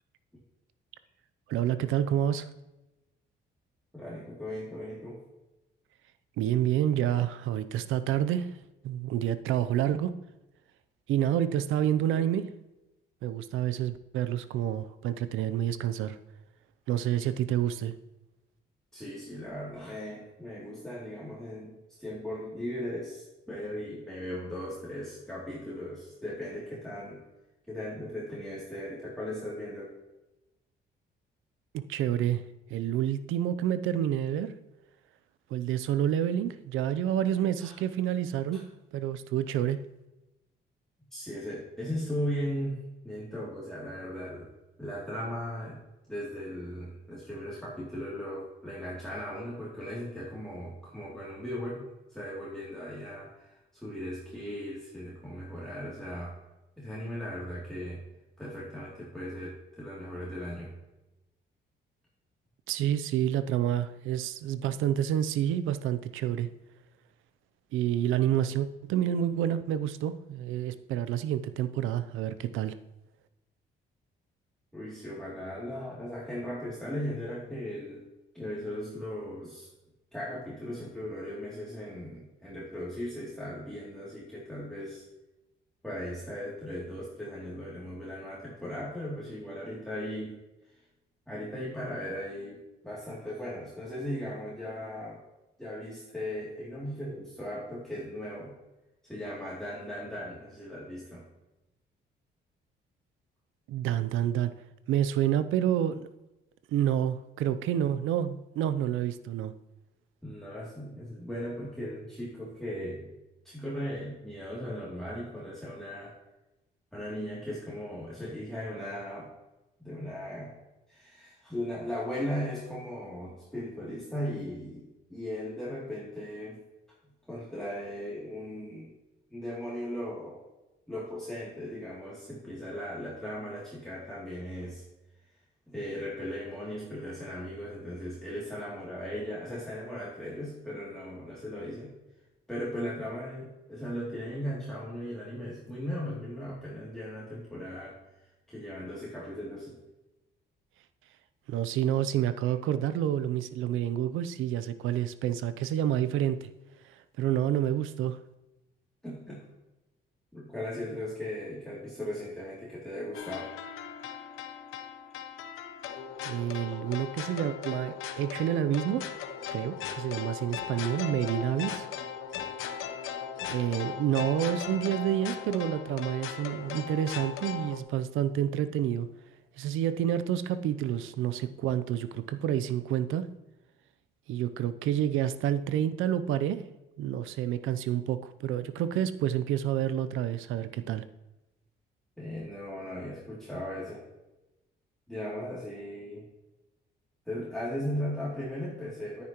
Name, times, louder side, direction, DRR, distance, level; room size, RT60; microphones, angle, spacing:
voice 1, 1.5-2.5 6.4-8.5 8.8-10.1 11.1-12.5 13.2-16.2 16.9-17.9 31.7-32.4 32.7-34.5 35.5-38.6 38.9-39.8 62.7-66.5 67.7-72.8 103.7-104.5 104.9-106.1 106.7-109.5 151.5-156.5 157.2-158.2 166.3-169.0 169.5-171.9 173.5-179.1 179.6-183.3 184.3-186.6 187.0-191.0, right 11 dB, 90° right, 13 dB, 0.5 m, -28 dB
voice 2, 3.9-5.2 18.9-27.2 27.7-29.9 37.6-37.8 41.1-42.8 43.0-44.5 44.8-45.8 46.1-51.8 52.1-56.3 56.8-58.0 58.4-60.7 74.7-78.0 78.3-79.7 80.1-85.0 85.8-90.4 91.3-95.2 95.6-98.5 99.0-101.3 110.2-113.1 113.4-116.1 116.9-119.3 119.8-120.6 120.9-126.6 127.3-128.9 129.3-130.4 130.9-134.8 135.7-141.9 142.5-148.0 148.5-149.8 159.0-159.4 160.3-163.5 192.2-194.0 195.1-196.2 197.3-199.2, equal, ahead, -8 dB, 2.6 m, -37 dB
sound 1, 163.1-177.8, left 8 dB, 85° left, 0.9 m, -38 dB
9.7 x 9.6 x 3.0 m, 0.99 s
cardioid pair, 90°, 20 cm